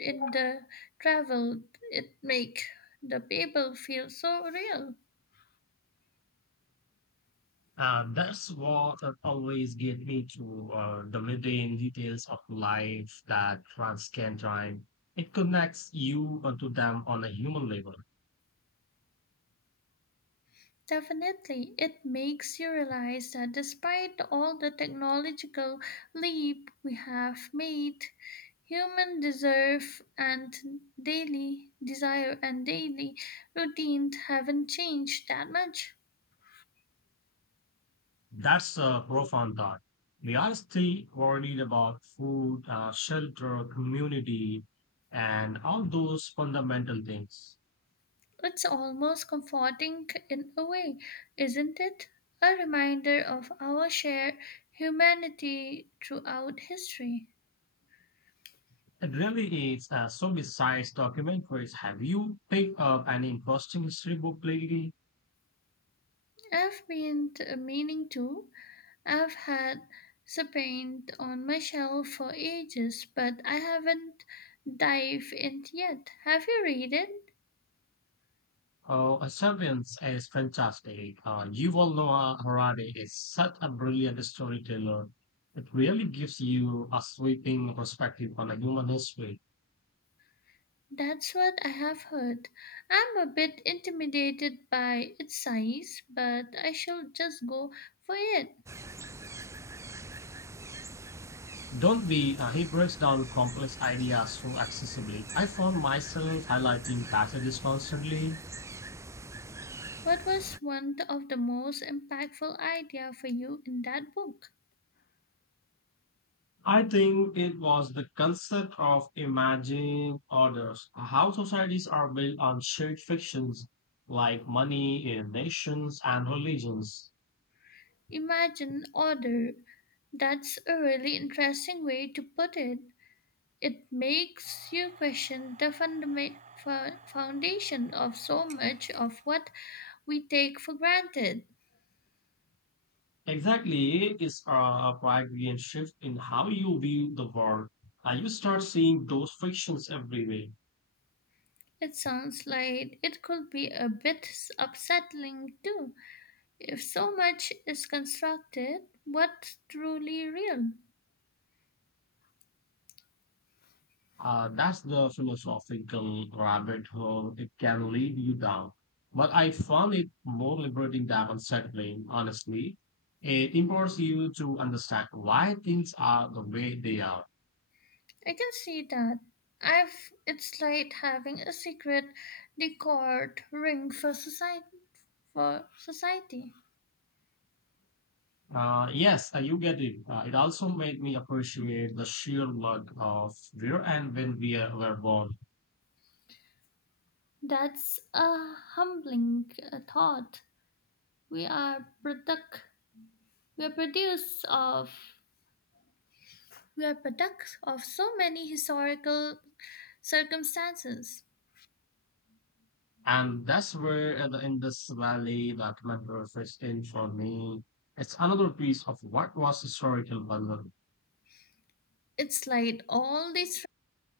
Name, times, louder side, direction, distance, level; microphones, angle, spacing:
voice 1, 0.0-5.0 20.9-35.9 36.5-36.6 48.4-52.1 52.4-57.3 66.4-77.2 90.9-98.5 110.0-114.4 127.7-127.8 128.1-129.6 130.1-132.9 133.6-136.4 136.7-141.4 151.8-156.3 156.6-160.8 178.3-179.2 179.6-184.7 185.3-186.5 191.6-191.7 197.4-200.4 201.3-202.7 203.0-203.1 203.6-205.1 206.3-211.2 222.2-223.7, left 4 dB, 45° left, 2.1 m, -32 dB
voice 2, 7.8-14.8 15.2-18.0 38.3-39.8 40.2-44.6 45.1-47.5 59.0-64.9 78.8-85.1 85.5-89.4 101.7-108.4 116.6-123.7 124.1-127.1 143.3-147.7 148.0-150.5 164.2-168.7 169.1-172.7 173.2-177.3 188.5-195.3 213.0-217.6 218.0-220.7, left 4 dB, 80° left, 1.4 m, -30 dB
sound 1, 98.7-110.6, right 2 dB, 15° right, 2.2 m, -44 dB
sound 2, 134.4-139.6, right 5 dB, 35° right, 3.7 m, -54 dB
head